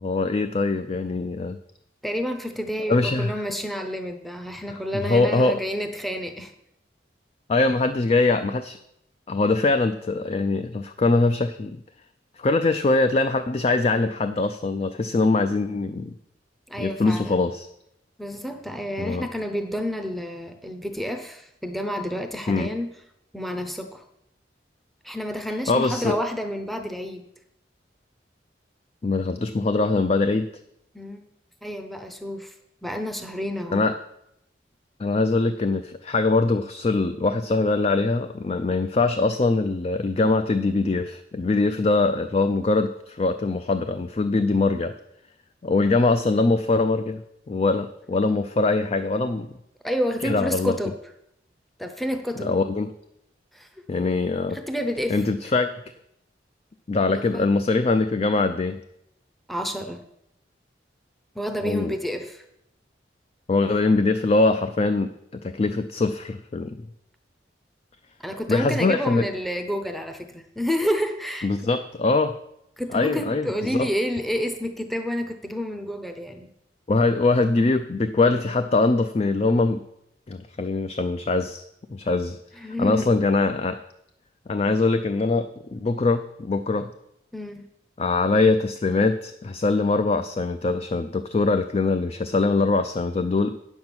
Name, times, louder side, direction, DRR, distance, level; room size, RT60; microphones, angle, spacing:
voice 1, 0.0-1.6 2.9-3.5 5.0-5.6 7.5-8.8 9.3-11.8 12.4-16.1 16.8-17.7 19.0-19.3 22.5-22.7 25.7-26.2 29.0-30.5 33.7-33.9 35.0-44.9 45.6-47.2 47.5-49.5 50.2-50.8 52.4-52.9 53.9-54.6 55.1-55.7 56.9-58.8 61.6-61.9 63.5-65.1 65.4-66.8 68.5-69.3 71.4-72.4 72.9-73.9 76.9-79.8 80.3-81.6 81.9-83.8 84.5-86.9 88.0-93.6, left 3 dB, 35° left, 9 dB, 0.4 m, -22 dB
voice 2, 2.0-6.5 16.7-17.4 18.2-22.9 23.3-24.0 25.0-27.3 30.9-31.2 31.6-32.5 32.8-33.8 49.8-51.0 51.8-52.5 53.5-53.7 54.5-55.3 57.1-57.5 59.5-60.0 61.3-62.4 68.2-71.7 72.8-76.5 82.6-83.0 87.3-87.7, equal, ahead, 6 dB, 0.7 m, -29 dB
9.6 x 7.1 x 6.1 m, 0.80 s
head